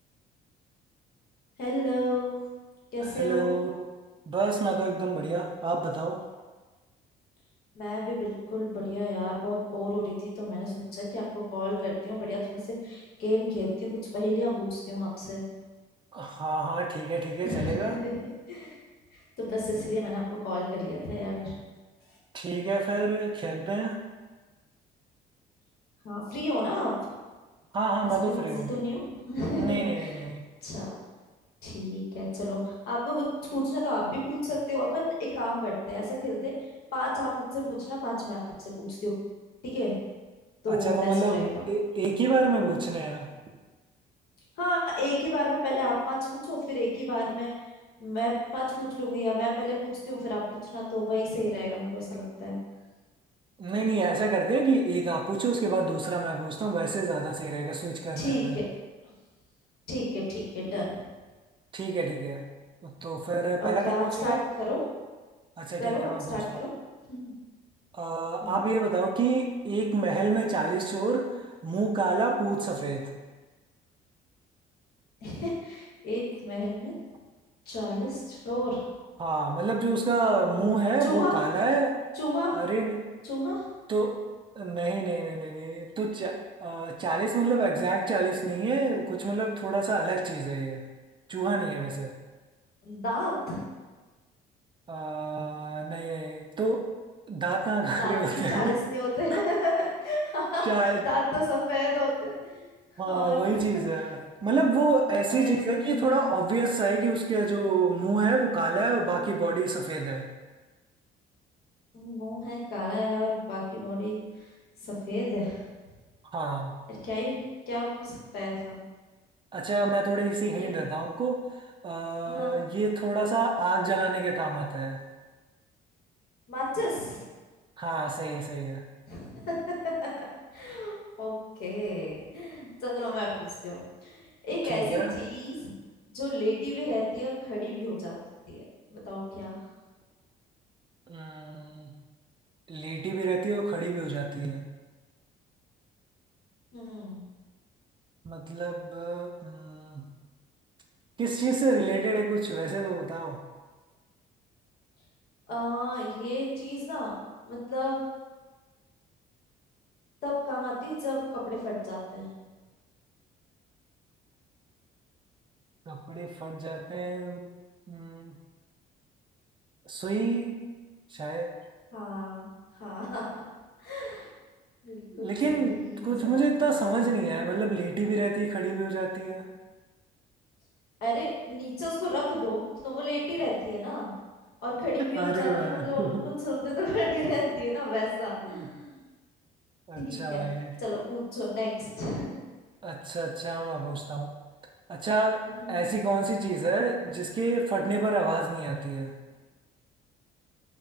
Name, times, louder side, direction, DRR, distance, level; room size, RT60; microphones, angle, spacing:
voice 1, 1.6-2.4 2.9-3.5 7.7-15.4 17.4-18.1 18.5-18.8 19.1-21.5 26.0-26.9 28.0-30.2 30.6-30.9 31.6-39.1 39.6-39.9 40.6-41.5 44.6-47.5 48.0-50.4 50.7-52.6 58.2-58.6 59.9-60.9 63.6-64.8 65.8-66.7 67.1-67.3 68.4-68.6 75.2-76.9 77.7-78.8 80.5-80.7 81.0-81.4 82.1-82.6 83.2-83.6 92.8-93.6 98.0-102.7 103.0-103.8 105.3-106.3 111.9-114.2 114.8-115.6 116.9-117.4 117.7-118.8 120.6-120.7 122.2-122.6 126.5-127.3 129.1-130.3 130.5-135.7 136.1-138.2 138.5-138.6 138.9-139.6 146.7-147.2 155.5-157.1 157.4-158.0 160.2-162.3 171.9-172.5 172.8-173.3 173.8-174.3 174.8-176.0 176.6-177.1 181.0-184.1 184.6-189.0 190.0-190.4 190.8-192.3 195.6-196.0, left 1 dB, 65° left, -3 dB, 1.0 m, -31 dB
voice 2, 3.0-3.8 4.3-6.2 16.1-18.0 22.3-24.0 27.7-28.7 29.6-30.4 40.7-43.3 53.6-58.6 61.7-62.5 62.8-64.4 65.6-66.7 67.9-73.1 79.2-82.0 82.5-83.0 83.9-84.2 84.6-90.8 91.3-92.1 94.9-96.9 97.3-98.8 99.3-99.4 100.6-101.1 103.0-110.3 116.3-116.8 119.5-125.0 127.8-128.8 134.7-135.2 141.1-142.0 142.7-144.7 148.2-150.1 151.2-153.4 165.9-167.5 167.9-168.4 169.9-170.6 171.1-171.5 175.1-179.5 185.0-186.2 188.3-188.7 189.9-190.8 192.8-194.3 194.9-199.1, right 3 dB, 30° right, 2 dB, 0.3 m, -28 dB
4.1 x 2.0 x 2.7 m, 1.3 s
cardioid pair, 110°, 17 cm